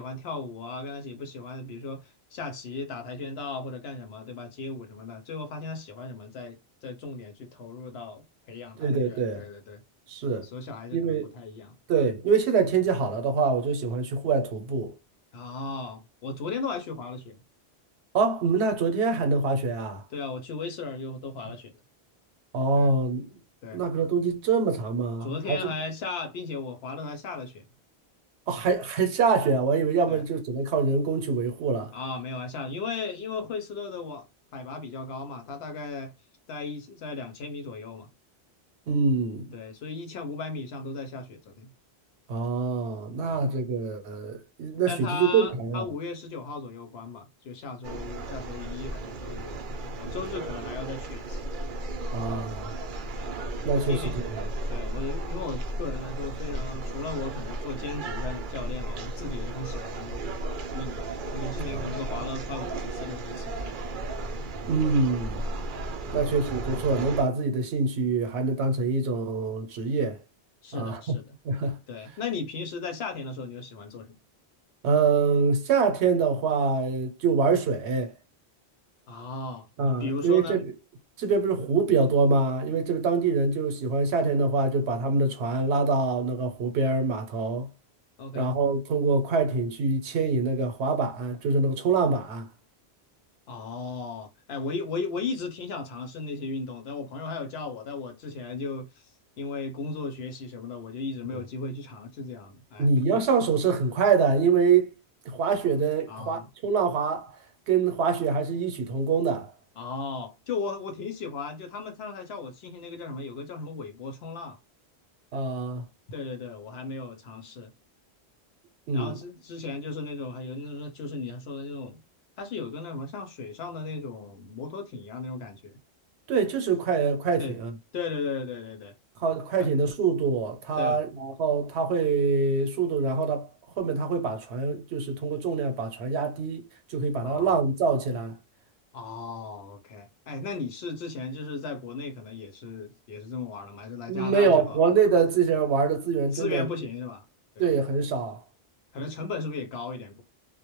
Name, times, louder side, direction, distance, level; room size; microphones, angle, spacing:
voice 1, 0.0-9.8 10.4-11.8 15.3-17.4 20.1-21.7 22.8-22.9 23.6-23.8 25.2-27.7 30.1-30.2 31.9-34.3 34.5-36.1 36.5-38.1 39.5-41.7 43.3-43.4 44.9-51.4 53.2-53.4 53.7-54.2 54.7-63.8 66.1-66.2 70.6-71.4 71.9-74.2 79.1-79.7 80.0-80.6 88.2-88.5 93.5-99.1 99.4-103.2 106.1-106.5 109.8-114.6 116.1-117.7 118.9-122.0 122.4-125.7 127.4-127.6 127.9-128.9 129.6-129.7 130.8-131.0 137.2-137.6 138.9-144.8 146.3-147.2 147.6-147.7 148.9-150.2, left 4 dB, 75° left, 0.8 m, -36 dB
voice 2, 8.8-9.4 10.1-10.5 10.9-11.3 11.9-14.9 18.1-20.1 21.4-21.5 22.5-23.4 23.7-25.7 28.5-31.9 38.9-39.5 42.3-45.9 52.1-52.8 53.6-54.5 61.7-61.9 64.7-65.4 66.1-70.2 70.7-71.2 71.4-71.8 74.8-78.2 79.8-80.7 81.2-87.7 88.3-92.5 101.3-101.4 102.8-104.9 105.2-107.4 107.7-109.5 115.3-115.8 118.9-119.2 126.3-127.7 129.2-133.5 133.8-138.4 144.1-146.7 147.6-148.4, right 4 dB, 80° right, 0.9 m, -25 dB
sound 1, 47.8-67.2, right 2 dB, 60° right, 0.6 m, -34 dB
2.2 x 2.0 x 2.9 m
omnidirectional pair, 1.1 m